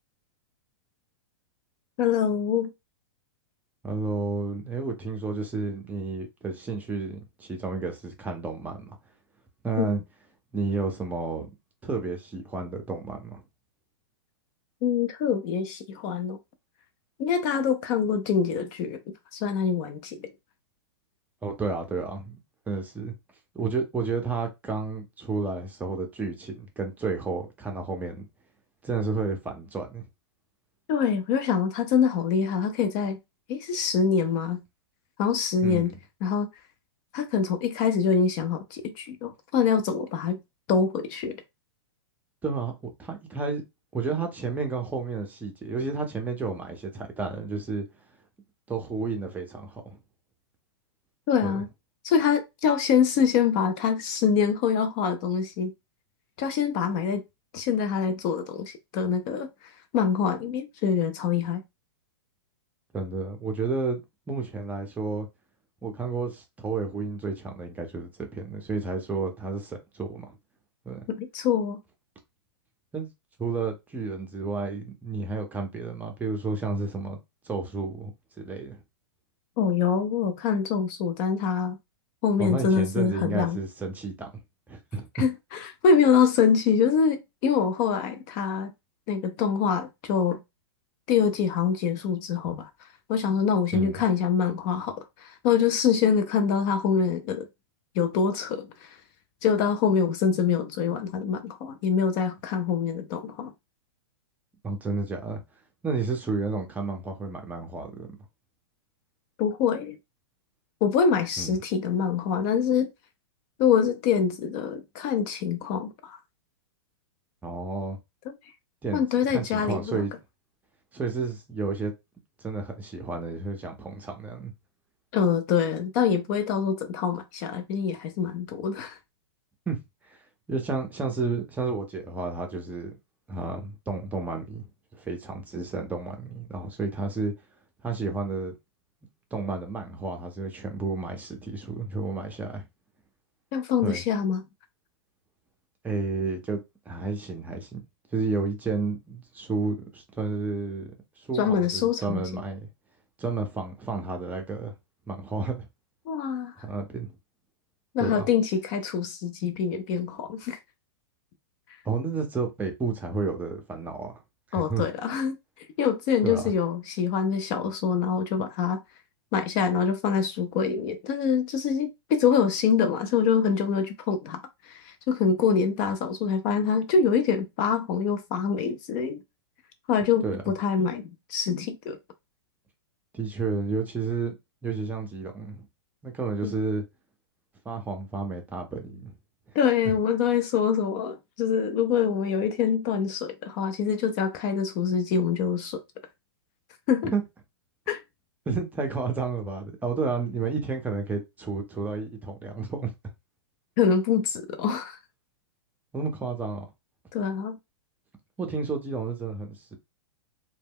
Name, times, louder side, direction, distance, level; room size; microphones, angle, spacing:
voice 1, 2.0-2.7 9.8-9.9 14.8-16.4 17.2-19.0 19.3-20.3 30.9-33.2 33.5-34.6 35.2-35.9 36.2-36.5 37.1-40.4 40.7-41.4 51.3-51.7 52.0-55.7 56.4-57.2 57.5-59.5 59.9-61.6 71.1-71.8 79.6-81.8 82.2-83.6 85.1-88.7 89.1-90.4 91.1-92.7 93.1-97.5 98.0-99.0 99.4-103.5 109.4-110.0 110.8-112.9 113.6-116.2 118.3-118.4 118.9-120.0 125.1-129.0 143.5-144.4 151.3-152.4 156.1-156.5 157.9-160.6 164.5-165.4 165.8-168.8 169.3-179.2 179.9-181.0 181.3-182.0 186.4-186.5 189.6-195.8 196.9-197.1 197.9-198.0 203.8-205.0 207.1-207.6, left 7 dB, 40° left, 0.4 m, -25 dB
voice 2, 3.8-9.0 9.6-10.0 10.5-11.5 11.8-13.4 21.4-22.4 22.7-23.1 23.5-28.3 28.8-30.1 35.6-35.9 42.4-42.7 43.0-43.6 43.9-47.8 48.7-50.0 51.4-51.6 62.9-64.0 64.3-65.3 65.8-70.4 70.9-71.0 72.9-73.1 73.4-77.2 77.4-78.1 78.4-78.8 82.4-84.4 84.7-85.3 93.7-94.0 104.6-105.4 105.8-108.1 111.4-111.6 117.4-118.0 118.8-119.0 119.3-120.1 120.9-121.9 122.4-124.5 129.7-129.8 130.5-132.9 133.3-134.7 134.9-137.3 137.8-138.5 139.3-142.7 143.8-144.0 145.8-147.8 148.1-150.9 151.2-152.7 153.2-154.7 155.1-155.7 156.6-157.1 158.0-158.3 161.8-164.1 164.5-164.9 166.2-166.4 180.2-180.4 183.1-184.3 184.6-185.7 186.0-186.8 187.6-189.1 189.8-189.9 197.0-197.2 198.5-202.9 205.9-206.7 208.4-209.8, right 4 dB, 10° right, 0.6 m, -31 dB
2.1 x 2.1 x 3.5 m
hypercardioid pair, 130°, 14 cm